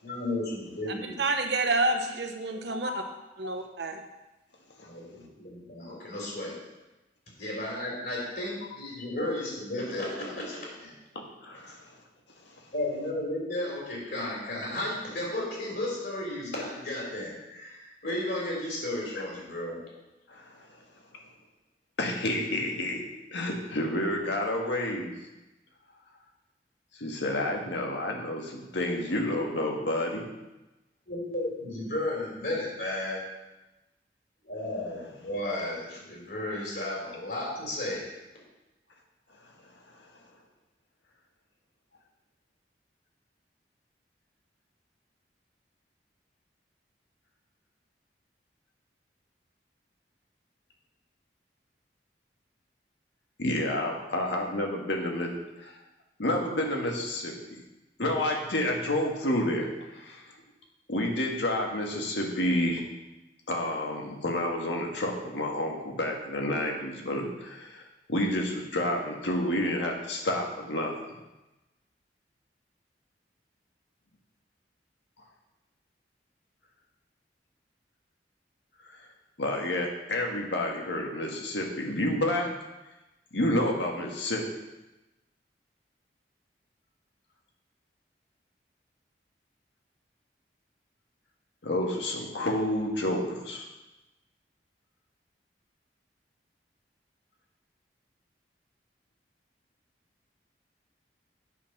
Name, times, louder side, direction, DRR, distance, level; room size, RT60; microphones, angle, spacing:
voice 1, 0.0-1.2 4.8-6.6 7.4-11.0 12.7-19.8 31.1-33.2 34.4-38.1, left 1 dB, 60° left, -3 dB, 3.6 m, -34 dB
voice 2, 1.2-3.0 3.4-4.0, right 2 dB, 75° right, 5 dB, 1.0 m, -28 dB
voice 3, 2.5-3.0 3.4-3.6 4.8-4.9 11.4-11.8 20.3-20.6 22.0-23.0 23.3-25.1 27.0-30.3 53.4-55.3 55.6-55.7 56.2-57.3 58.0-60.3 60.9-62.8 63.5-67.8 68.1-70.9 79.4-82.5 83.3-84.4 91.6-93.7, left 1 dB, 90° left, 1 dB, 1.7 m, -29 dB
8.1 x 5.9 x 6.2 m, 1.0 s
head